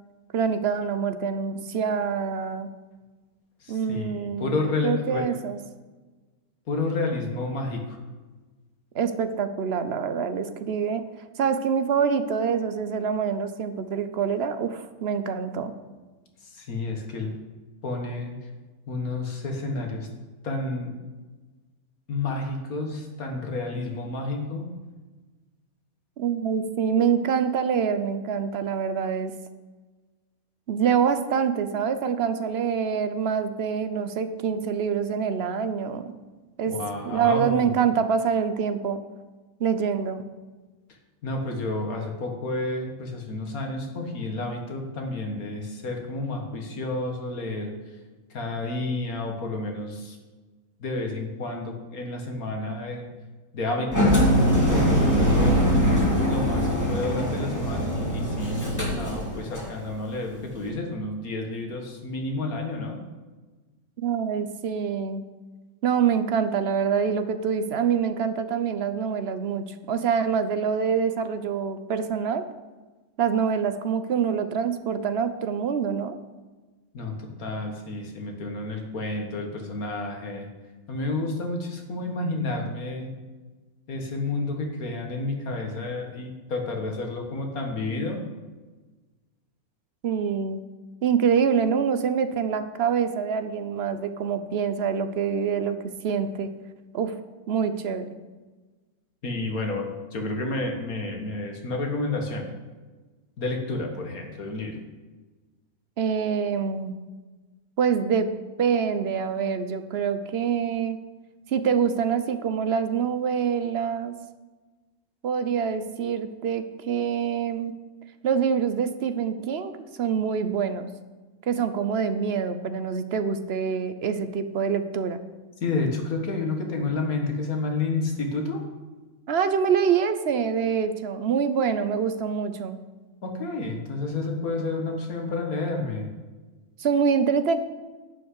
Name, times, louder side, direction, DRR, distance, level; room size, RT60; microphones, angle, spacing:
voice 1, 0.3-2.7 3.7-4.5 4.8-5.6 8.9-11.0 11.4-15.7 26.2-29.3 30.7-36.1 36.6-36.8 37.0-39.0 39.6-40.2 64.0-65.2 65.8-72.5 73.2-76.2 90.0-90.6 91.0-95.8 96.0-96.5 96.9-97.1 97.5-98.1 106.0-106.9 107.8-108.3 108.6-111.0 111.5-114.1 115.2-117.7 118.2-119.7 120.0-120.9 121.5-125.2 129.3-132.8 136.8-137.6, right 7 dB, 55° right, 10 dB, 0.8 m, -25 dB
voice 2, 3.6-5.3 6.7-8.0 16.4-17.3 17.8-18.4 18.9-20.1 20.4-20.9 22.1-24.7 36.7-37.7 41.2-47.7 48.3-50.2 50.8-53.1 53.5-55.6 56.3-63.0 76.9-80.5 80.9-83.1 83.9-88.2 99.2-102.5 103.4-104.8 125.6-128.6 133.2-136.1, left 2 dB, 70° left, 3 dB, 2.0 m, -30 dB
Engine, 53.9-59.7, equal, 10° left, 2.4 m, -22 dB
11.0 x 5.9 x 8.2 m, 1.3 s
omnidirectional pair, 1.6 m